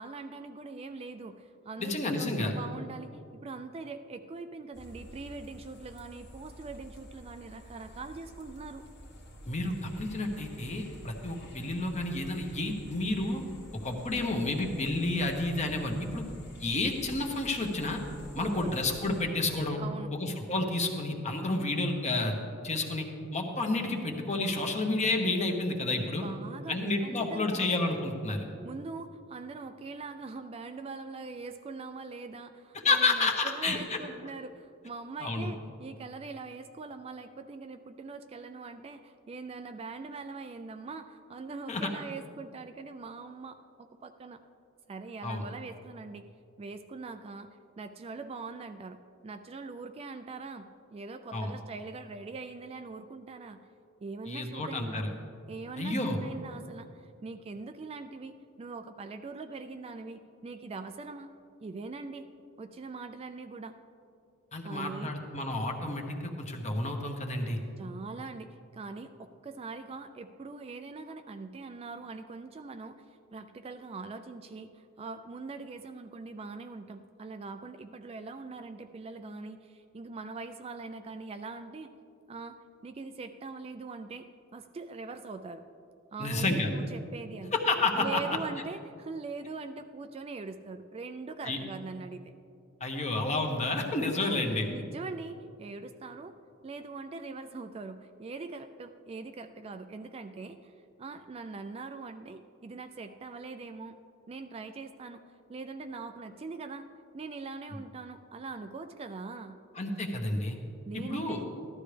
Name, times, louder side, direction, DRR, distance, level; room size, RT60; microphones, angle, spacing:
voice 1, 0.0-8.8 18.4-18.8 19.8-20.1 26.1-27.7 28.6-44.4 44.9-46.3 46.6-47.5 47.8-53.6 54.0-55.0 55.5-61.3 61.6-62.3 62.6-63.8 64.6-65.1 67.8-73.0 73.3-81.9 82.3-82.6 82.8-84.3 84.5-85.6 86.1-87.5 87.9-92.3 94.2-94.4 94.7-96.3 96.6-104.0 104.3-105.2 105.5-106.9 107.1-109.6 110.8-111.4, right 4 dB, 30° right, 8 dB, 0.3 m, -42 dB
voice 2, 1.8-2.5 9.4-13.4 13.8-16.2 16.6-18.0 18.3-19.8 20.1-22.3 22.6-23.1 23.3-26.2 26.7-28.5 32.8-34.0 35.2-35.5 41.7-41.9 45.2-45.4 51.3-51.5 54.3-55.1 55.8-56.2 64.5-67.6 86.2-86.7 87.5-88.2 91.4-91.6 92.8-94.7 109.8-110.6 110.9-111.4, left 2 dB, 35° left, 3 dB, 1.1 m, -30 dB
sound 1, 4.7-19.2, equal, 55° left, 1.5 m, -49 dB
14.5 x 12.0 x 3.3 m, 2.5 s
head